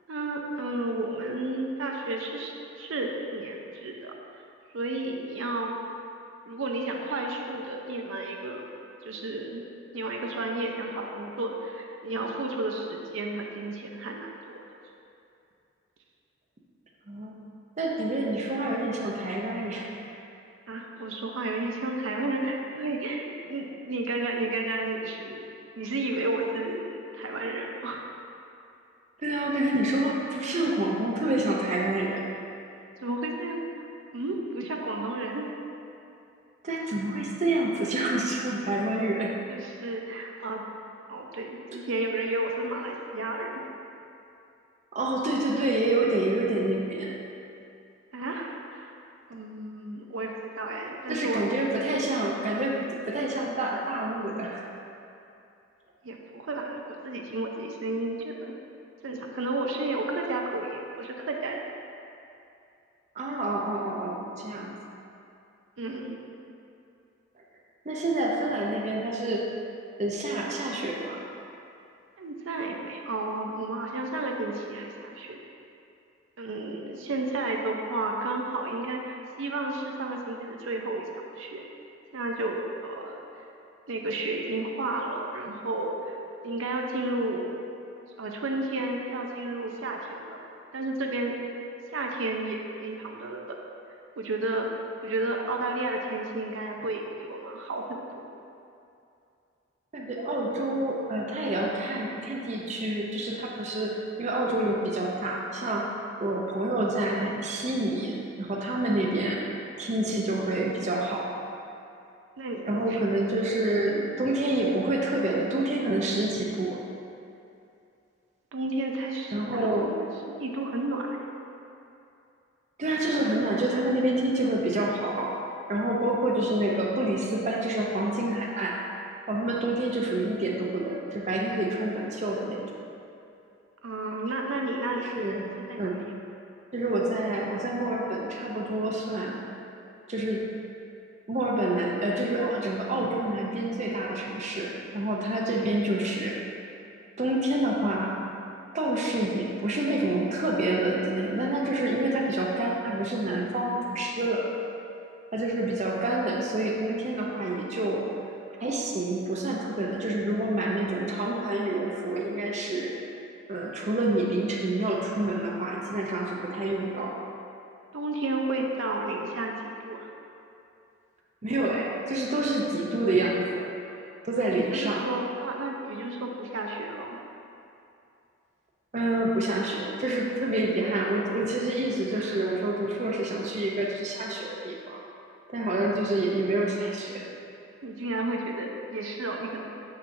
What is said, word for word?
它呃，我们大学是是四年制的，所以你要，如果你想快速的念完一个，就是念完一个专业，想找工作，你要付出的时间和金钱还蛮多的。哦，但感觉你说话有点像台湾人。啊，我说话有点像台湾人，对，嗯，你刚刚你刚刚是是你是以为我是台湾人吗？对啊，我感觉你说话不像广东，特别像台湾人。怎么会这样？嗯，不像广东人。对，怎么会这样子？就像台湾人。就是啊，哦，对，之前有人以为我是马来西亚人哦，对对对，也有点有点那边，啊，嗯，我也不知道哎，但但是我是感觉不太像，感觉不不太像大大陆的。也不会吧，我自己听我自己声音觉得正常，可能我是有客家口音，我是客家人，哦哦哦哦哦，这样子。嗯，那现在芬兰那边它是呃下下雪吗？现在没哦，我们好像上个星期还下雪，嗯，现在的话刚好应该希望是上个星期的最后一场雪，现在就呃那个雪已经化了，然后应该要进入呃春天，要进入夏天了。但是这边夏天也非常的冷，我觉得我觉得澳大利亚的天气应该会比我们好很多。感觉澳洲，呃，它也要看看地区，就是它不是因为澳洲也比较大，像我朋友在悉尼，然后他们那边天气就会比较好，那你然后可能就是冬天也不会特别冷，冬天可能十几度，冬天才十然后十几度很暖哎。对啊，就是很暖，就他们那边天气会比较好，然后包括就是那个布里斯班，就是黄金海岸，哦，他们冬天就属于一点都不冷，就白天可以穿短袖的那种。嗯，那那你那里呢？是，你是在哪嗯，里啊？就是我在我在墨尔本，差不多算就是墨尔本南，呃，就是澳整个澳洲南边最大的城市。然后它这边就是冬天的话，倒是也不是那种特别冷的那种，但它就是因为它比较干，它不是南方那种湿冷，它就是比较干冷，所以冬天的话也就还行，不算特别冷。就是如果买那种长款羽绒服，应该是，呃，除了你凌晨要出门的话，基本上是不太用到。冬天会到零下几度啊？没有哎，就是都是几度的样子，都在也就是零上。说，那那也就是说不下雪咯。嗯，不下雪，就是特别遗憾。我我其实一直就是我说读硕士想去一个就是下雪的地方，但好像就是也也没有下雪。你竟然会觉得也是哦，你可能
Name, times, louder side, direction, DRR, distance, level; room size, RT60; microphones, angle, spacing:
voice 1, 0.1-4.1 4.7-5.7 6.5-8.6 9.0-9.6 9.9-14.6 20.7-25.4 25.8-28.0 33.0-33.6 34.1-35.5 39.5-40.7 41.1-43.7 48.1-48.9 49.3-51.7 56.0-58.5 59.0-61.7 65.8-66.2 72.2-75.4 76.4-81.6 82.1-83.2 83.9-86.2 86.4-87.5 88.2-90.4 90.7-91.4 91.9-93.6 94.2-94.7 95.0-98.3 112.4-113.0 118.5-120.1 120.4-121.2 133.8-135.1 135.4-135.9 167.9-170.1 173.9-174.0 174.5-177.2 182.1-182.4 187.8-189.6, right 2 dB, 85° right, 1 dB, 0.6 m, -32 dB
voice 2, 17.1-17.4 17.8-20.1 29.2-32.3 36.6-39.3 41.7-41.8 44.9-47.2 51.1-54.7 63.2-64.7 67.9-69.5 70.0-71.2 99.9-103.9 104.2-105.9 106.2-109.4 109.8-111.3 112.7-116.8 119.3-119.9 122.8-125.4 125.7-128.8 129.3-132.6 135.0-135.4 135.8-136.0 136.7-139.4 140.1-140.4 141.3-146.3 147.2-148.2 148.7-154.5 155.3-158.1 158.6-162.9 163.5-167.1 171.4-173.7 174.2-175.1 178.9-185.0 185.5-187.2, right 1 dB, 35° right, -1 dB, 0.6 m, -28 dB
7.1 x 5.7 x 2.6 m, 2.6 s
head